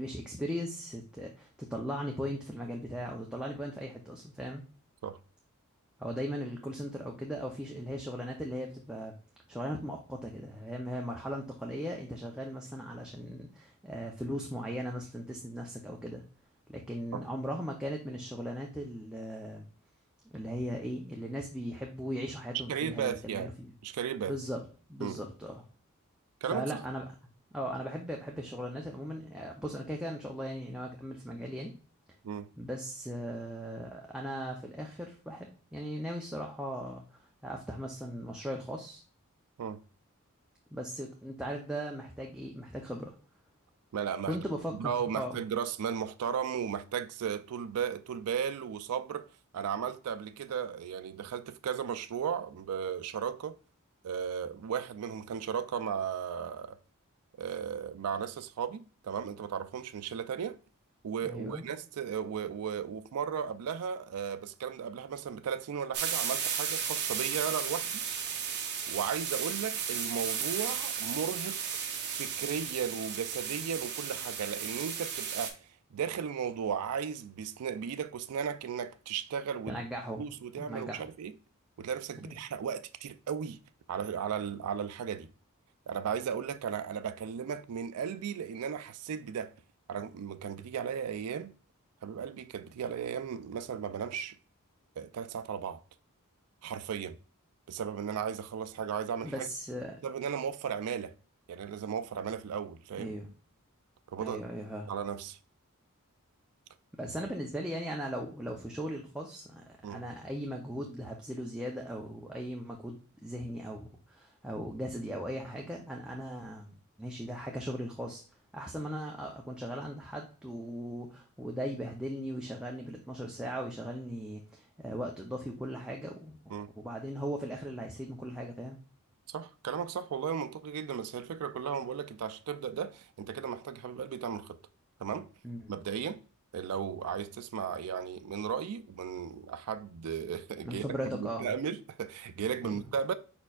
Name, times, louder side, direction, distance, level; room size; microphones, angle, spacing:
voice 1, 0.0-4.6 6.0-9.2 9.5-16.2 16.7-19.7 20.3-23.7 24.3-24.6 24.9-25.6 26.5-27.0 27.5-31.7 32.6-39.0 40.7-43.1 44.2-45.4 61.2-61.7 79.7-80.2 80.6-81.0 82.2-82.3 99.2-100.0 103.0-103.3 104.2-104.9 107.0-118.2 118.5-128.8 135.4-135.6 140.6-141.5 142.6-142.8, equal, 5° right, 0.5 m, -38 dB
voice 2, 22.7-23.5 23.8-24.3 25.0-25.2 26.4-26.8 32.2-32.5 39.6-39.8 43.9-44.4 44.7-49.3 49.5-53.6 54.0-56.8 57.4-60.6 61.0-68.0 68.9-71.6 72.1-79.8 80.2-81.3 81.8-83.6 83.9-85.3 85.9-89.5 89.9-91.5 92.0-94.4 95.0-95.8 96.6-97.2 97.7-99.5 100.0-101.1 101.5-103.1 104.1-104.4 104.9-105.4 109.8-110.0 126.5-126.7 129.3-134.6 135.0-135.3 135.7-136.2 136.5-140.8 141.1-143.1, right 7 dB, 90° right, 0.4 m, -35 dB
sound 1, 65.9-75.5, right 7 dB, 50° right, 0.8 m, -34 dB
5.2 x 4.4 x 2.3 m
head